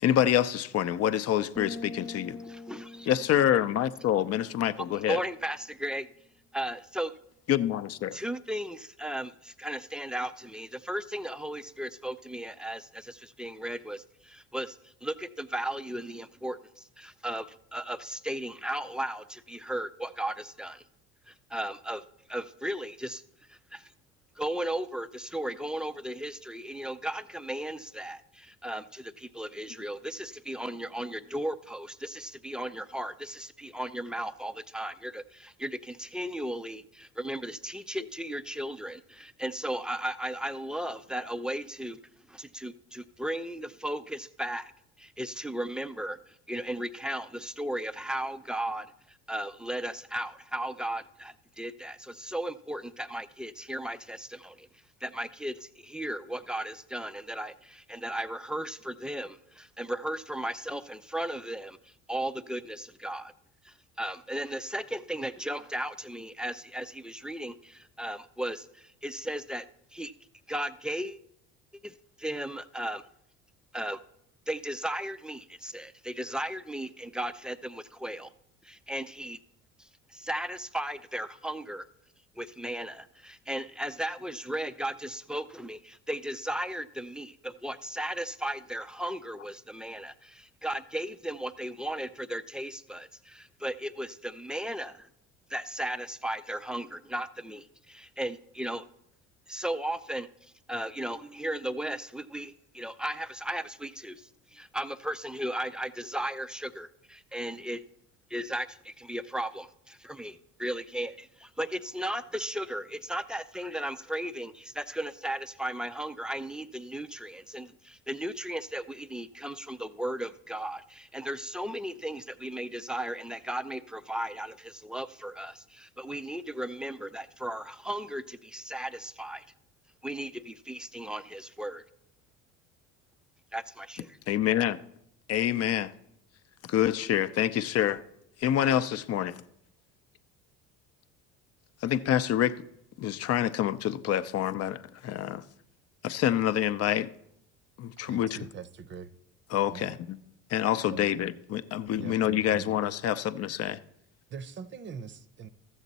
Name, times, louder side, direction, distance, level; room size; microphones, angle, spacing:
voice 1, 0.0-2.4 3.1-5.2 7.5-8.2 134.3-134.8 135.3-135.9 136.6-138.0 138.4-139.4 141.8-142.6 143.0-145.4 146.0-147.1 147.8-148.4 149.5-150.2 150.5-153.8, left 11 dB, 45° left, 0.6 m, -27 dB
sound 1, 1.5-5.3, left 3 dB, 20° left, 1.1 m, -44 dB
voice 2, 2.5-3.1 5.1-6.1 6.5-7.1 8.1-20.8 21.3-22.0 22.3-23.2 23.5-23.9 24.4-42.0 42.3-44.7 45.0-54.7 55.0-63.3 63.6-69.7 69.9-70.1 70.5-71.2 71.8-73.0 73.7-74.0 74.5-78.3 78.6-79.4 79.8-81.9 82.4-95.1 95.5-98.8 99.5-100.3 100.7-107.8 108.3-129.4 130.0-131.8 133.5-134.1, right 1 dB, 5° right, 0.3 m, -36 dB
voice 3, 148.0-149.1 149.7-149.9 150.8-151.1 151.9-152.7 154.3-155.5, right 6 dB, 35° right, 0.7 m, -42 dB
13.5 x 7.3 x 4.0 m
supercardioid pair, 85°, 33 cm